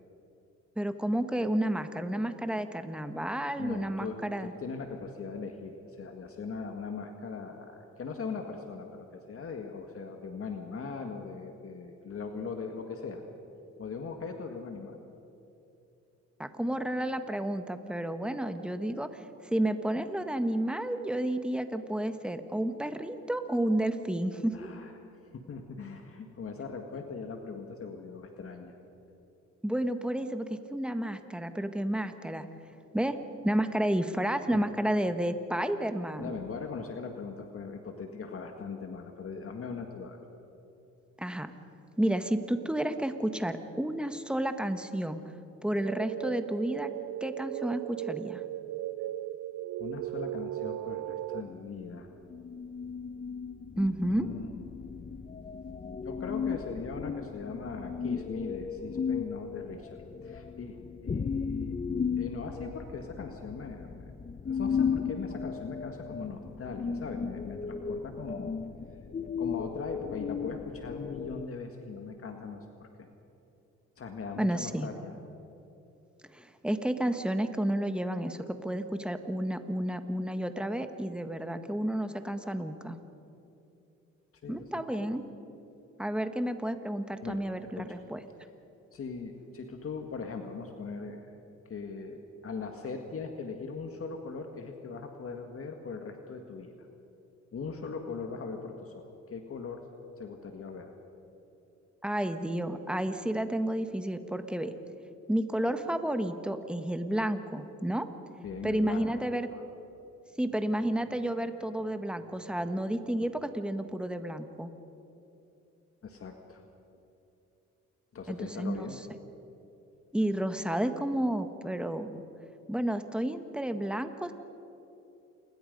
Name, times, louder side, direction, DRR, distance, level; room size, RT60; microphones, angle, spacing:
voice 1, 0.8-4.5 16.4-24.7 29.6-32.5 32.9-33.2 33.4-36.4 41.2-41.5 42.0-45.2 45.6-46.9 47.2-48.4 53.8-54.3 74.4-74.9 76.3-83.0 84.5-85.3 86.0-88.2 102.0-104.7 105.3-108.1 108.6-109.5 110.4-114.7 118.3-118.9 120.1-122.2 122.7-124.3, right 1 dB, 5° right, 8 dB, 1.5 m, -31 dB
voice 2, 3.6-13.2 13.8-15.0 24.5-24.9 25.5-28.7 36.2-40.2 49.8-52.1 54.0-54.5 56.0-60.8 61.0-61.7 62.2-64.1 64.5-68.5 69.4-73.1 74.0-75.2 84.4-84.6 87.2-87.5 87.7-87.9 88.9-91.4 91.7-96.7 97.5-99.8 100.2-100.9 108.4-109.1 109.5-109.6 116.0-116.6 118.1-119.0, left 5 dB, 50° left, 4 dB, 1.9 m, -40 dB
sound 1, 45.8-51.4, right 14 dB, 80° right, 0.6 m, -37 dB
sound 2, 52.3-71.5, left 6 dB, 25° left, 0.7 m, -35 dB
28.5 x 20.5 x 5.4 m, 2.9 s
cardioid pair, 90°, 30 cm